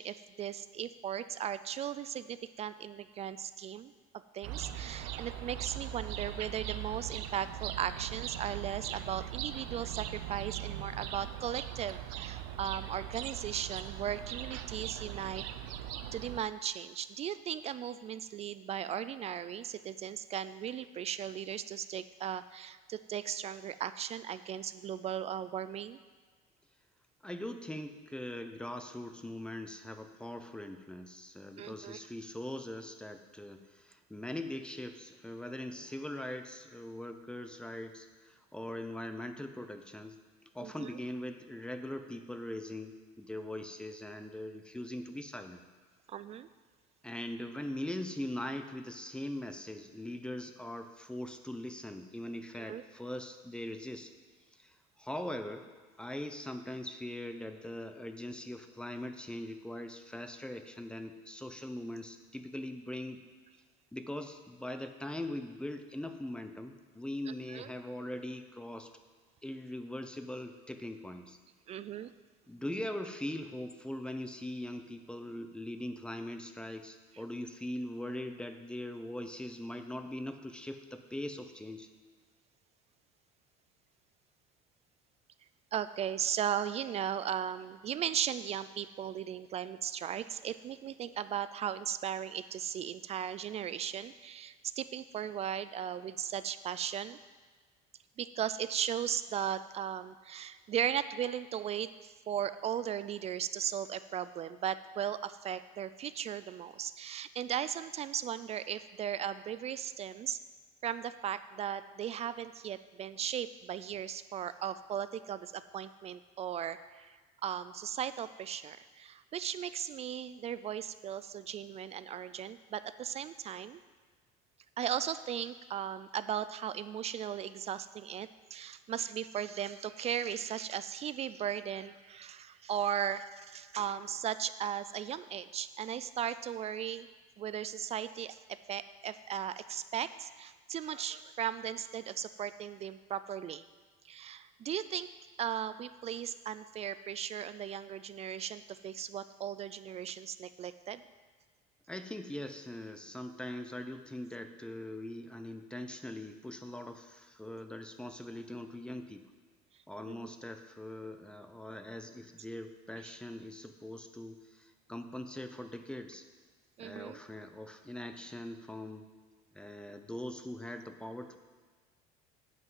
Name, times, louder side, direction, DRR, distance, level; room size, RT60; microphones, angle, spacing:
voice 1, 0.0-15.8 16.1-26.0 31.6-32.0 40.6-41.0 46.1-46.5 52.5-52.8 67.3-67.7 71.7-72.1 85.7-97.2 98.2-110.4 110.8-123.8 124.8-137.1 137.4-138.4 138.7-143.6 144.0-145.1 145.4-151.0 160.1-160.3 163.1-163.2 166.8-167.2, right 9 dB, 35° right, 14 dB, 0.4 m, -37 dB
sound 1, 4.4-16.4, right 11 dB, 80° right, 0.6 m, -40 dB
voice 2, 27.2-40.2 40.5-45.6 47.0-54.1 54.5-55.7 56.0-63.2 63.9-68.9 69.4-71.4 72.5-81.9 151.9-159.3 159.9-166.2 166.8-169.1 169.5-171.4, left 1 dB, 5° left, 8 dB, 0.7 m, -41 dB
9.5 x 5.5 x 8.0 m, 1.4 s
supercardioid pair, 105°, 18 cm